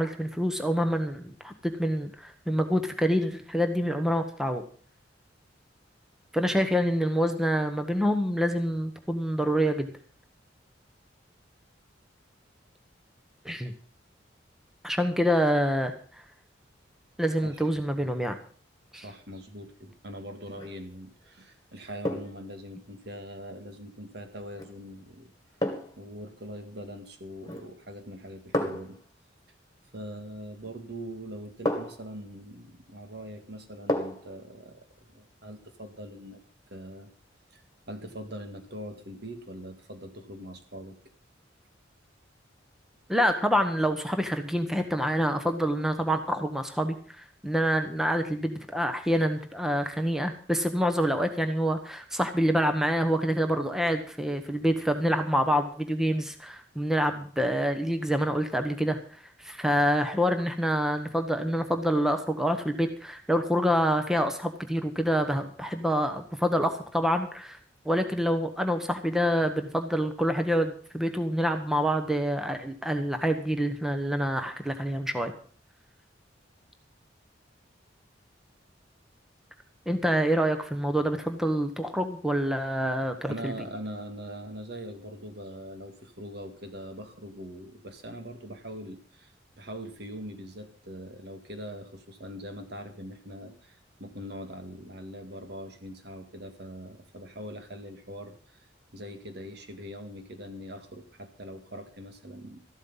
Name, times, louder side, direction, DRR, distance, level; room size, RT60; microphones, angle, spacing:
voice 1, 0.0-4.6 6.3-9.9 13.4-13.7 14.8-16.2 17.2-18.4 18.9-19.0 43.1-59.0 59.4-67.6 67.8-75.3 79.9-83.5, equal, ahead, 7 dB, 1.0 m, -27 dB
voice 2, 19.0-25.3 26.0-29.0 29.9-36.4 36.7-37.1 37.5-37.6 37.9-41.0 83.3-98.7 98.9-102.6, equal, 60° right, 6 dB, 2.1 m, -42 dB
sound 1, 20.5-20.8 22.0-22.5 24.5-24.7 25.6-26.1 27.4-27.8 28.5-29.0 30.7-30.8 31.7-32.1 33.9-34.3 34.7-34.8, left 1 dB, 20° left, 2.2 m, -31 dB
14.0 x 12.0 x 5.6 m, 0.43 s
head